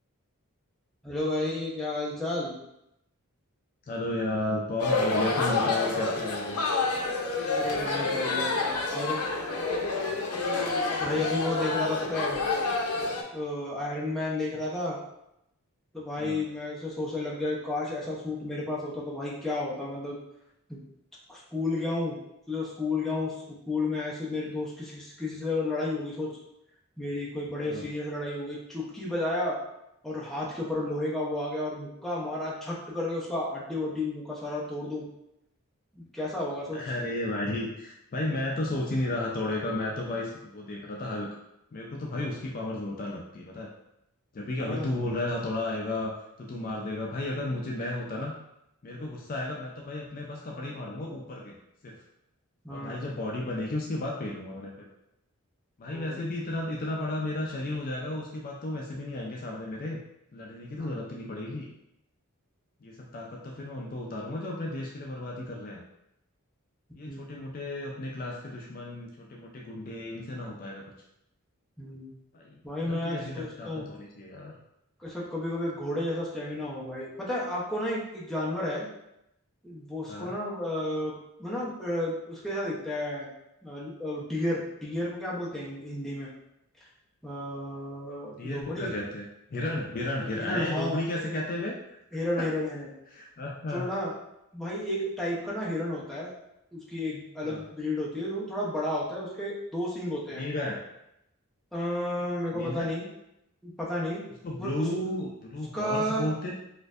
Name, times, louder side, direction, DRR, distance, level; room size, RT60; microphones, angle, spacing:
voice 1, 1.0-2.5 7.5-9.2 11.0-12.4 13.3-15.0 15.9-20.2 20.7-20.8 21.3-22.1 22.5-26.3 27.0-29.6 30.0-35.1 35.9-36.8 44.6-44.9 52.6-53.0 55.9-56.2 60.8-61.1 67.1-67.5 71.8-72.1 72.6-73.9 75.0-78.9 79.6-83.3 83.6-86.3 87.2-88.9 90.4-91.3 92.1-92.9 93.7-94.1 94.5-96.3 96.7-100.4 101.7-103.0 103.6-104.2 104.6-104.7 105.7-106.3, left 1 dB, ahead, -7 dB, 0.7 m, -32 dB
voice 2, 3.9-6.6 16.2-16.4 27.6-27.8 36.7-41.4 41.7-43.7 44.3-46.1 46.4-48.3 48.8-51.5 51.8-52.0 52.7-54.9 55.8-60.0 60.3-61.7 62.8-65.8 66.9-70.8 72.3-74.6 80.1-80.3 88.4-91.7 92.4-92.5 93.1-93.9 97.4-97.6 100.3-100.8 102.5-102.8 104.4-106.5, left 2 dB, 40° left, -1 dB, 0.4 m, -33 dB
sound 1, 4.8-13.2, left 3 dB, 90° left, 0.6 m, -28 dB
4.3 x 2.6 x 2.4 m, 0.84 s
head